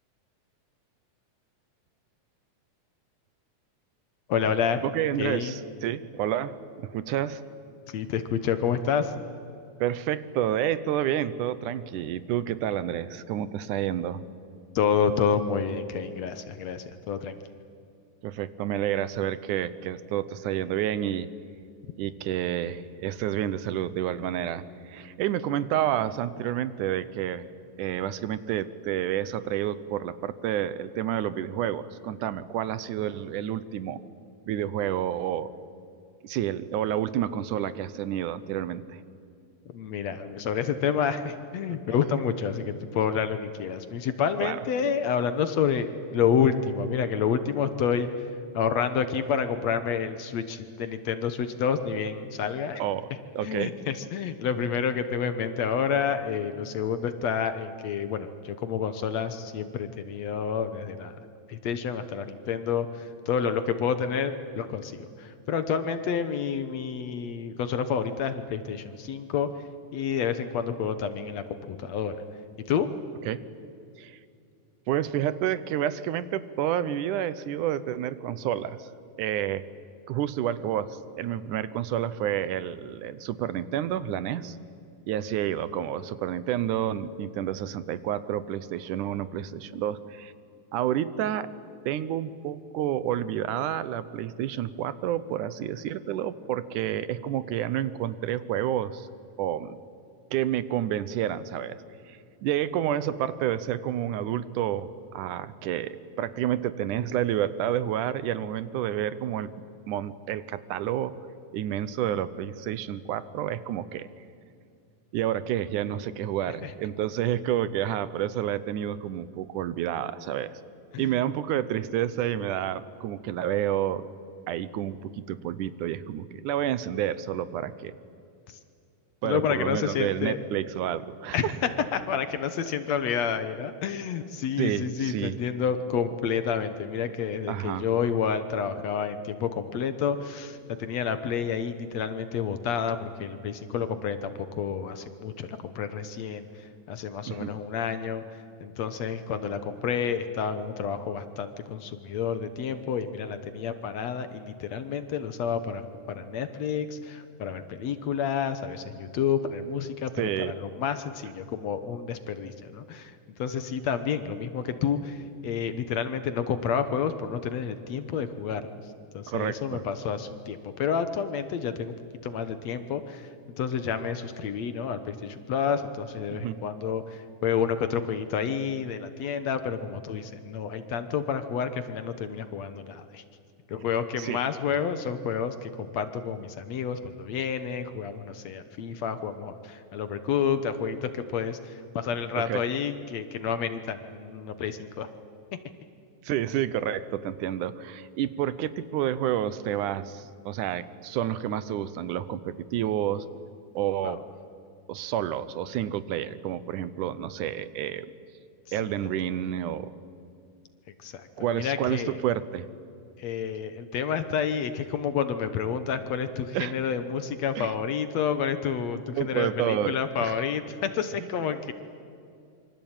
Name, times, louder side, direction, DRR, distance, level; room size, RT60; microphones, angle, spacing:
voice 1, 4.3-4.8 5.2-5.6 7.9-9.1 14.8-17.4 39.7-52.9 53.4-61.2 61.5-69.5 69.9-72.2 72.7-72.9 116.5-116.7 120.9-121.2 128.5-128.6 129.2-130.4 131.3-168.7 169.1-172.0 172.2-183.2 183.7-195.1 195.5-195.6 204.0-204.2 208.7-208.9 211.0-212.2 213.2-221.7, left 7 dB, 65° left, 11 dB, 2.0 m, -29 dB
voice 2, 4.8-7.4 9.8-14.2 18.2-21.3 22.0-27.5 27.8-34.0 34.5-35.5 36.2-39.0 44.4-44.6 52.8-53.1 53.3-53.8 73.3-73.4 74.0-74.2 74.9-78.9 79.2-79.6 80.1-84.6 85.1-90.3 90.7-91.5 91.9-99.1 99.4-99.8 100.3-101.8 102.1-104.9 105.1-109.5 109.9-111.1 111.5-114.1 115.1-120.6 121.0-124.1 124.5-127.9 129.2-131.5 134.6-135.4 137.5-137.9 147.3-147.5 160.2-160.5 169.3-169.8 176.3-176.6 184.2-184.4 192.5-192.6 196.2-203.3 203.8-204.2 204.9-208.1 208.7-209.9 211.4-212.7 216.5-216.8 217.6-217.7 219.1-220.4, right 11 dB, 75° right, 15 dB, 2.3 m, -29 dB
27.0 x 24.5 x 8.9 m, 2.4 s
omnidirectional pair, 3.7 m